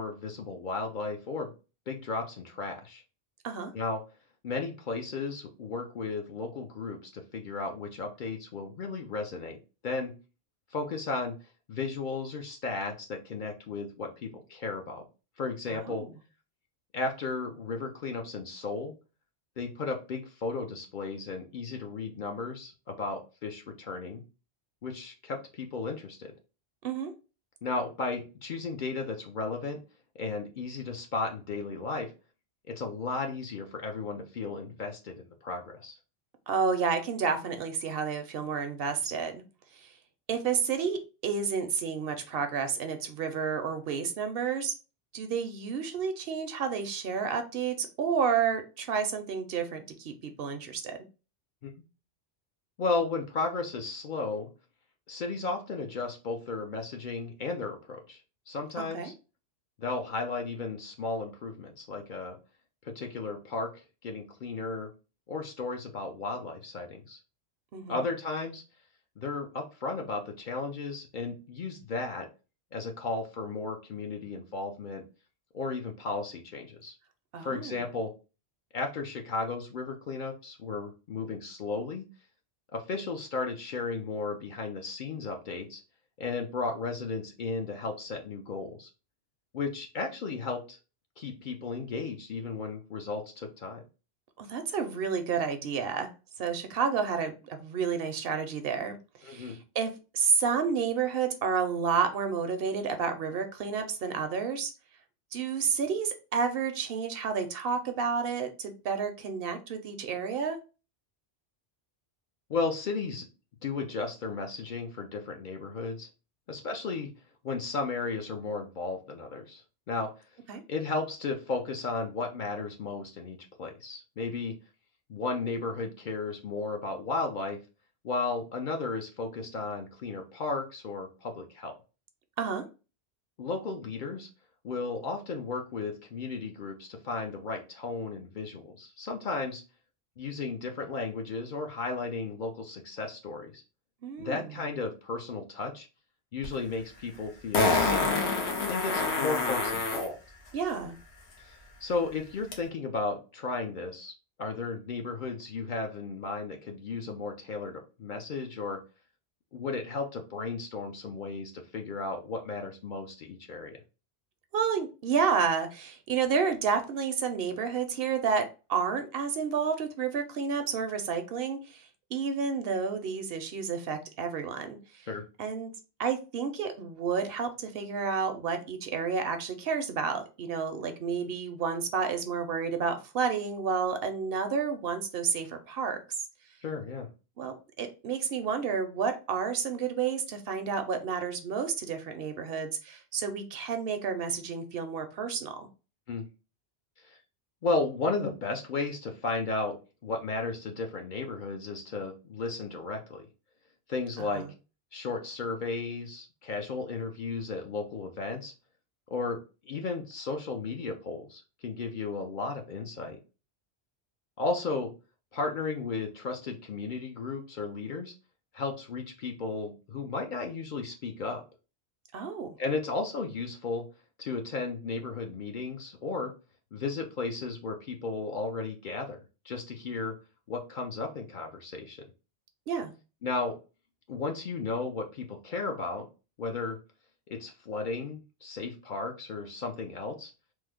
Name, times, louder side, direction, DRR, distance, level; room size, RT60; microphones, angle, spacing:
voice 1, 0.0-1.5 1.9-3.0 3.7-4.0 4.4-10.1 10.7-11.4 11.7-15.1 15.4-16.0 16.9-18.9 19.6-24.2 24.8-26.3 27.6-29.8 30.2-32.1 32.7-36.0 51.6-51.8 52.8-54.5 55.1-58.2 58.5-59.1 59.8-62.4 62.8-64.9 65.3-67.2 67.9-68.6 69.2-72.3 72.7-75.0 75.5-77.0 77.4-78.1 78.7-82.0 82.7-85.8 86.2-88.9 89.5-90.8 91.2-93.8 99.2-99.6 112.5-113.3 113.6-116.1 116.5-117.1 117.4-120.1 120.7-124.6 125.1-127.6 128.0-131.7 133.4-134.3 134.6-139.6 140.2-143.6 144.2-145.9 146.3-148.3 148.7-150.2 151.4-154.1 154.4-158.8 159.5-163.8 175.1-175.3 186.6-187.1 196.1-196.3 197.0-197.2 197.6-203.3 203.9-204.5 204.9-208.5 209.1-209.4 209.7-213.2 214.4-214.9 215.3-218.1 218.5-221.4 222.6-223.8 224.2-226.3 226.7-230.2 230.5-232.0 233.2-233.6 234.1-236.1 236.4-236.8 237.3-240.3, left 4 dB, 55° left, 3 dB, 0.6 m, -34 dB
voice 2, 15.7-16.1 26.8-27.1 36.5-39.4 39.8-39.9 40.3-44.7 45.1-51.0 58.8-59.1 67.7-68.0 77.3-77.8 94.4-96.1 96.4-99.0 99.2-104.7 105.3-110.6 120.5-120.6 129.5-129.6 132.4-132.6 144.0-144.5 150.5-151.0 164.5-171.9 172.1-175.1 175.4-175.7 176.0-186.0 187.4-195.7 204.2-204.5 222.1-222.6 232.7-232.9, right 6 dB, 65° right, 7 dB, 0.7 m, -30 dB
Fart, 146.4-146.5 147.5-150.1 152.5-152.6, left 3 dB, 90° left, 1.1 m, -26 dB
3.1 x 2.0 x 3.4 m, 0.31 s
omnidirectional pair, 1.1 m